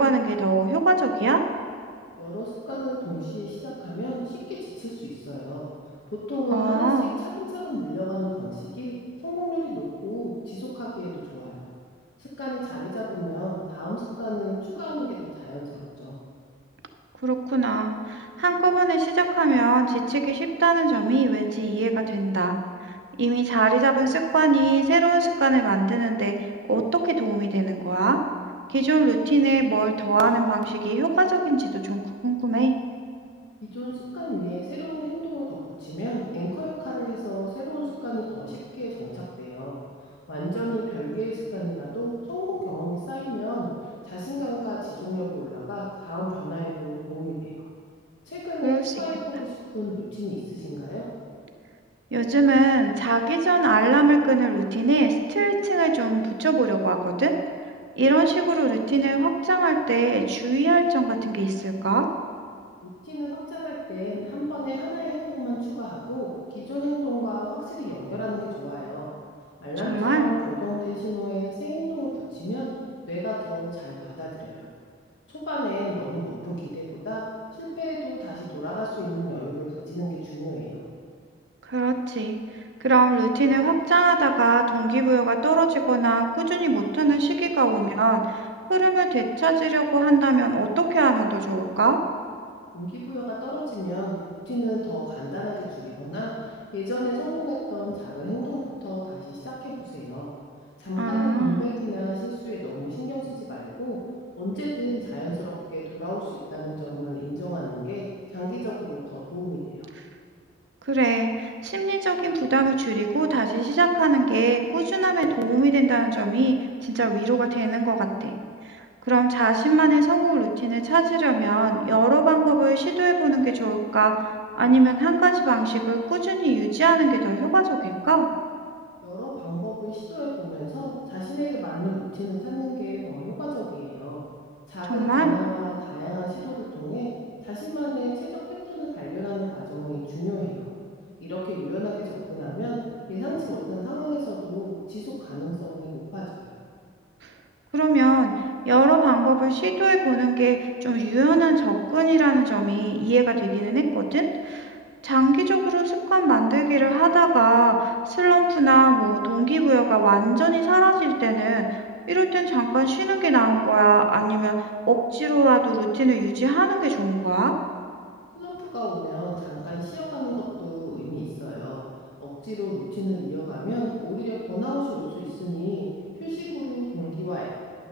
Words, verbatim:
하는 게 더 효과적이야? 여러 습관을 동시에 시작하면 쉽게 지칠 수 있어요. 보통은 하나씩 아, 차근차근 늘려가는 방식이 성공률이 높고 지속하기에도 좋아요. 습관이 자리 잡으면 다음 습관을 추가하는 게 더 자연스럽죠. 그렇구나. 한꺼번에 시작하면 지치기 쉽다는 점이 왠지 이해가 된다. 이미 자리 잡은 습관이 새로운 습관을 만드는데 어떻게 도움이 되는 거야? 기존 루틴에 뭘 더하는 방식이 효과적인지도 좀 궁금해. 기존 습관 위에 새로운 행동을 덧붙이면 앵커 역할을 해서 새로운 습관이 더 쉽게 정착돼요. 완전히 별개의 습관이라도 성공 경험이 쌓이면 자신감과 지속력이 올라가 다음 변화에도 도움이 돼요. 최근에 그럴 수 추가해보고 있겠다. 싶은 루틴이 있으신가요? 요즘은 자기 전 알람을 끄는 루틴에 스트레칭을 좀 붙여보려고 하거든? 이런 식으로 루틴을 확장할 때 주의할 점 같은 게 있을까? 루틴을 확장할 땐 한 번에 하나의 행동만 추가하고 기존 행동과 확실히 연결하는 게 좋아요. 알람처럼 정말? 공동된 신호에 새 행동을 붙이면 뇌가 더 잘 받아들여요. 초반엔 너무 높은 기대보다 실패해도 다시 돌아갈 수 있는 여유를 가지는 게 중요해요. 그렇지. 그럼 루틴을 확장하다가 동기부여가 떨어지거나 꾸준히 못하는 시기가 오면 흐름을 되찾으려고 한다면 어떻게 하면 더 좋을까? 동기부여가 떨어지면 루틴을 더 간단하게 줄이거나 예전에 성공했던 작은 행동부터 다시 시작해 보세요. 잠깐의 아, 공백이나 실수에 너무 신경 쓰지 말고 언제든 자연스럽게 돌아올 수 있다는 점을 인정하는 게 장기적으로 더 도움이 돼요. 그래. 심리적인 부담을 줄이고 다시 시작하는 게 꾸준함에 도움이 된다는 점이 진짜 위로가 되는 것 같아. 그럼 자신만의 성공 루틴을 찾으려면 여러 방법을 시도해 보는 게 좋을까? 아니면 한 가지 방식을 꾸준히 유지하는 게 더 효과적일까? 여러 방법을 시도해 보면서 자신에게 맞는 루틴을 찾는 게 더 효과적이에요. 작은 정말? 변화와 다양한 시도를 통해 자신만의 최적 패턴을 발견하는 과정이 중요해요. 이렇게 유연하게 접근하면 예상치 못한 상황에서도 지속 가능성이 높아져요. 그러면 여러 방법을 시도해 보는 게 좀 유연한 접근이라는 점이 이해가 되기는 했거든? 장기적으로 습관 만들기를 하다가 슬럼프나 뭐 동기부여가 완전히 사라질 때는 이럴 땐 잠깐 쉬는 게 나은 거야? 아니면 억지로라도 루틴을 유지하는 게 좋은 거야? 슬럼프가 오면 잠깐 쉬어가는 것도 의미 있어요. 억지로 루틴을 이어가면 오히려 번아웃이 올 수 있으니 휴식으로 동기와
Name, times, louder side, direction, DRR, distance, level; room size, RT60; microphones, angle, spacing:
voice 1, 0.0-1.4 6.5-7.1 17.2-22.6 23.2-28.2 28.7-32.7 48.6-48.8 52.1-57.4 58.0-62.1 69.9-70.3 81.7-82.4 82.8-92.0 101.0-101.7 110.9-116.6 116.8-118.4 119.1-124.1 124.6-128.3 134.9-135.4 147.7-148.3 148.7-154.8 155.0-161.6 162.1-167.5, right 3 dB, 70° right, 6 dB, 0.8 m, -21 dB
voice 2, 2.2-5.6 6.1-11.7 12.2-16.2 33.6-39.8 40.0-43.7 44.0-47.5 48.2-51.0 62.8-69.1 69.6-72.7 73.1-74.7 75.3-77.2 77.5-80.8 92.7-100.3 100.8-104.0 104.4-108.0 108.3-109.9 129.0-134.2 134.7-137.1 137.4-138.4 138.6-140.7 141.2-142.8 143.1-146.5 168.3-171.8 172.2-175.8 176.2-177.4, equal, 70° left, -6 dB, 1.4 m, -32 dB
10.0 x 6.4 x 6.4 m, 2.1 s
head